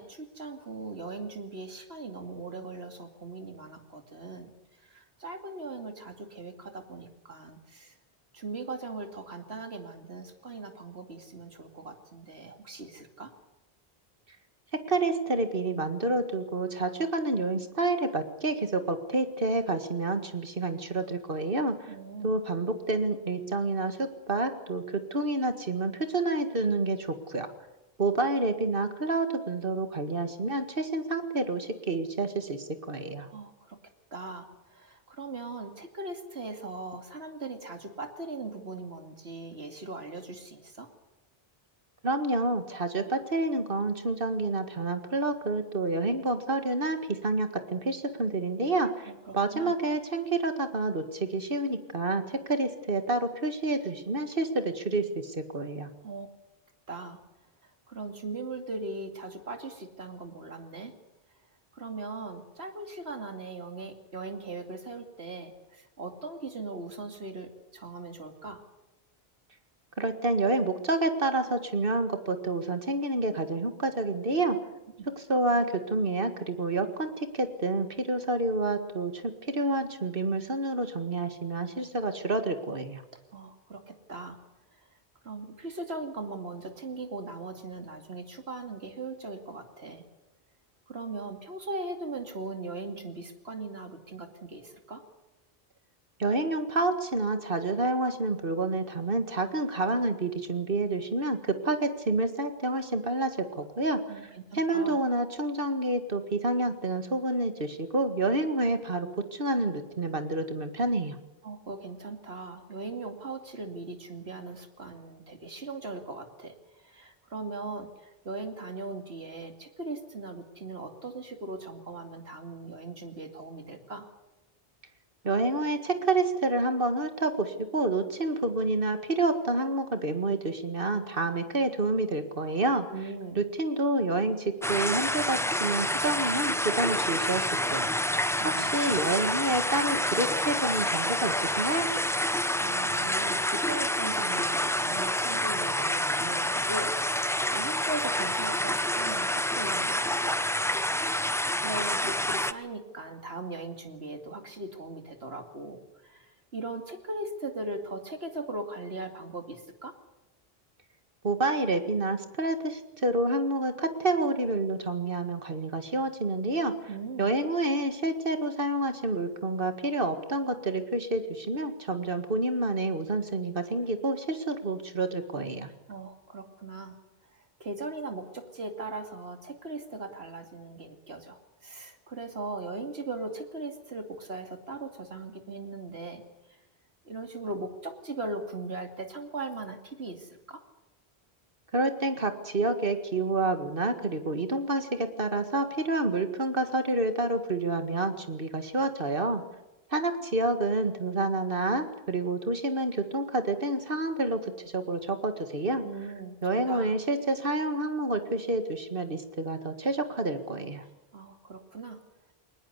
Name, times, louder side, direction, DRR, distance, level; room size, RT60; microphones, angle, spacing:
voice 1, 0.0-4.5 4.8-7.9 8.3-13.3 21.9-22.4 33.3-33.8 34.1-40.9 49.1-49.7 56.0-56.3 56.9-57.2 57.9-60.9 61.7-68.6 83.3-84.4 85.2-90.0 90.9-95.0 104.1-105.0 111.4-124.1 132.9-133.4 138.1-138.7 142.3-150.5 151.6-159.9 166.9-167.3 175.9-177.0 177.3-186.2 187.0-190.6 205.8-206.4 206.6-206.9 211.1-212.0, right 3 dB, 90° right, 6 dB, 2.8 m, -39 dB
voice 2, 14.7-21.9 22.2-27.5 28.0-33.3 42.0-55.9 70.0-74.6 75.3-83.0 96.2-104.0 104.5-111.2 125.2-132.9 133.4-137.9 138.4-141.9 161.2-166.7 167.2-175.7 191.7-199.4 199.9-205.8 206.4-210.8, right 2 dB, 60° right, 8 dB, 2.1 m, -28 dB
sound 1, 134.6-152.5, equal, 5° left, 0.5 m, -28 dB
21.5 x 20.0 x 8.2 m, 1.0 s
omnidirectional pair, 1.0 m